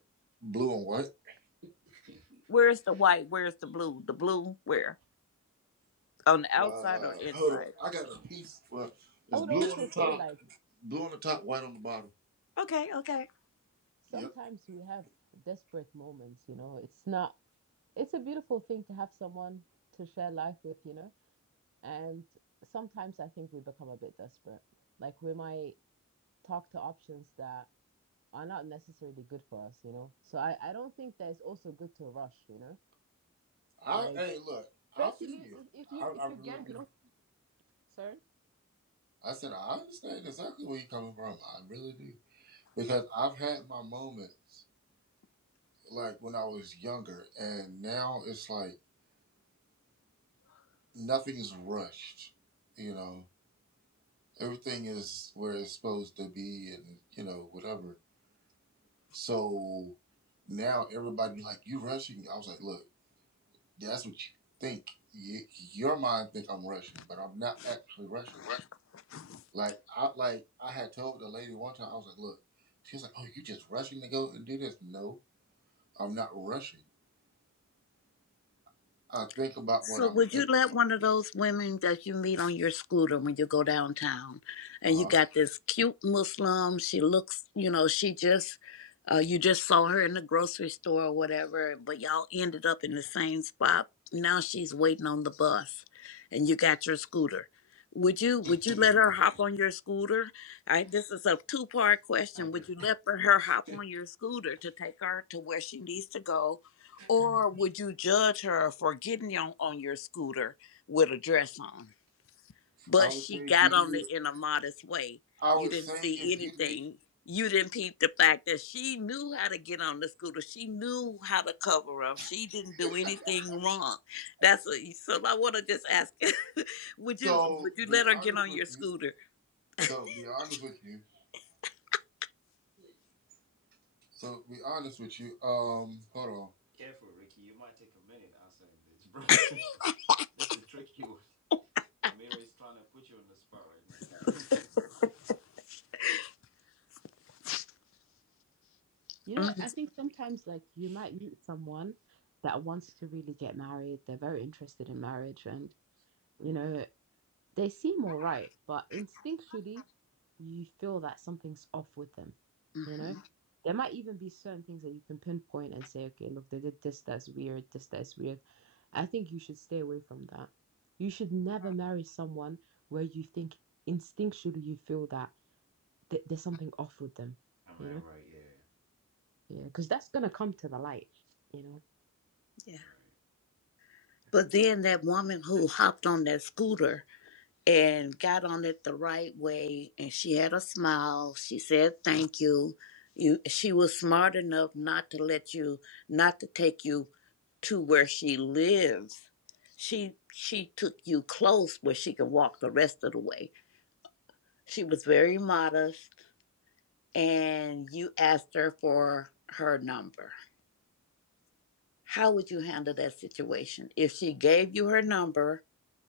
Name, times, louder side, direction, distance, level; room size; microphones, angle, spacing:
voice 1, 0.4-1.4 6.6-8.9 9.3-10.2 10.8-12.1 14.1-14.3 33.8-34.7 34.9-35.4 35.9-36.8 39.2-42.2 42.4-44.6 45.8-48.7 50.9-52.3 52.8-53.2 54.4-57.9 59.1-59.9 60.5-62.8 63.8-64.3 64.6-64.8 65.1-68.4 69.5-72.4 72.8-75.2 75.9-76.8 79.1-80.4 84.9-85.1 107.2-107.4 112.8-114.1 115.4-116.8 122.2-122.3 122.6-123.6 127.2-128.8 129.8-131.0 132.8-132.9 134.1-136.5, right 2 dB, 45° right, 1.5 m, -36 dB
voice 2, 1.8-2.3 2.8-3.0 3.6-3.7 98.4-99.1 100.7-101.0 102.3-102.9 103.4-103.8 104.5-104.7 106.9-107.3 136.8-139.6 140.4-141.3 142.0-144.7 150.8-151.1 177.7-178.7 182.8-183.1, right 2 dB, 90° right, 2.7 m, -52 dB
voice 3, 2.5-4.9 6.3-7.6 12.6-13.3 68.4-68.6 69.1-69.4 80.0-93.8 94.1-97.5 97.9-106.6 107.1-110.5 110.9-111.9 112.9-115.2 115.7-116.9 117.3-127.3 127.9-129.1 129.8-130.2 131.6-132.0 139.3-140.3 141.8-142.1 144.1-145.4 145.7-146.3 147.4-147.6 149.4-149.7 162.7-163.2 182.7-182.8 184.3-187.0 187.7-192.9 193.2-197.1 197.6-199.2 199.8-203.5 204.7-206.0 207.1-210.4 212.1-215.6, left 6 dB, 60° left, 0.5 m, -29 dB
voice 4, 9.3-10.3 14.1-15.0 15.5-17.3 18.0-19.6 20.0-21.1 21.8-22.2 22.7-24.6 25.0-25.7 26.4-27.6 28.3-32.8 33.9-34.2 35.0-36.9 38.0-38.2 149.3-152.2 152.4-155.7 156.4-156.9 157.6-159.8 160.4-162.3 162.9-163.2 163.6-170.5 171.0-172.6 172.9-173.6 173.9-175.3 176.1-177.4 177.8-178.0 179.5-181.0 181.5-181.8, right 7 dB, 65° right, 0.4 m, -38 dB
7.1 x 5.8 x 3.2 m
head